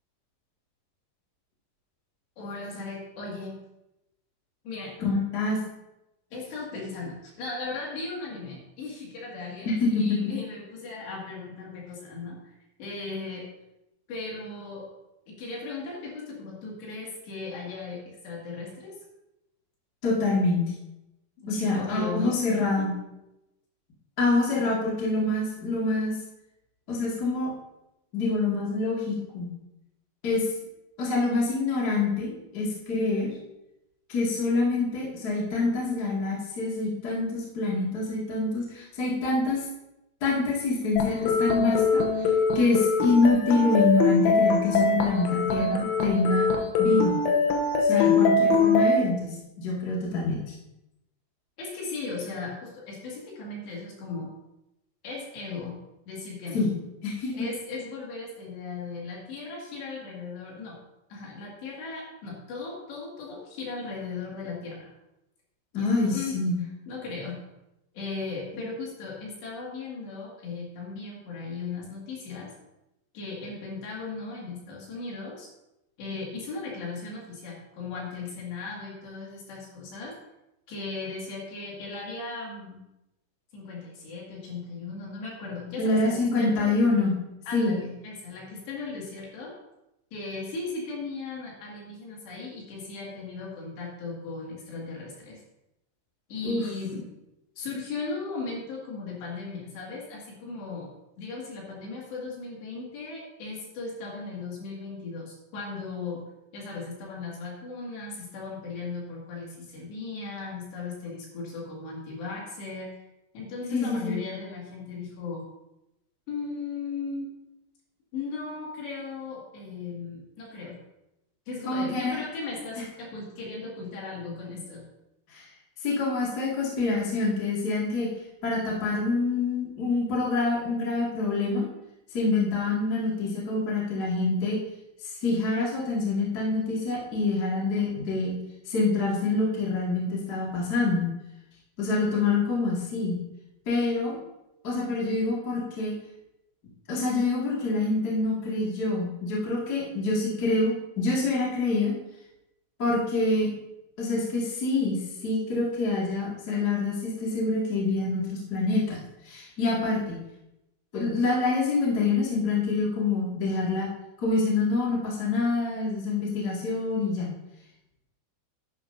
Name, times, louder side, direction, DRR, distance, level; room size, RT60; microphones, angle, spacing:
voice 1, 2.4-3.6 4.6-5.0 6.3-9.7 10.0-13.5 14.1-15.0 15.3-18.9 21.4-22.9 47.9-48.2 51.6-54.3 55.0-55.8 56.1-56.7 57.3-60.8 61.1-64.9 65.8-67.4 67.9-72.5 73.1-75.5 76.0-80.1 80.7-82.8 83.5-86.7 87.5-89.5 90.1-95.4 96.3-97.1 97.6-100.9 101.2-106.2 106.5-112.9 113.3-115.5 116.3-117.3 118.1-120.8 121.5-124.8, left 4 dB, 65° left, -3 dB, 4.3 m, -37 dB
voice 2, 5.0-5.6 9.6-10.3 20.0-20.6 21.5-22.9 24.2-26.1 26.9-27.5 28.1-29.5 30.2-30.4 31.0-33.3 34.1-39.6 40.2-42.0 42.5-46.5 46.8-47.2 47.8-50.4 56.5-56.7 57.0-57.3 65.7-66.6 85.8-87.2 87.5-87.7 96.4-96.6 113.7-114.2 121.6-122.1 125.3-125.4 125.8-128.1 128.4-131.7 132.1-134.6 135.2-138.3 138.6-141.1 141.8-143.2 143.6-144.2 144.6-145.9 146.9-151.9 152.8-153.5 154.0-160.1 160.9-163.9 164.2-167.3, left 3 dB, 35° left, -5 dB, 1.6 m, -26 dB
sound 1, 41.0-49.0, left 4 dB, 90° left, 3.5 m, -23 dB
11.0 x 10.5 x 2.8 m, 0.90 s
omnidirectional pair, 5.6 m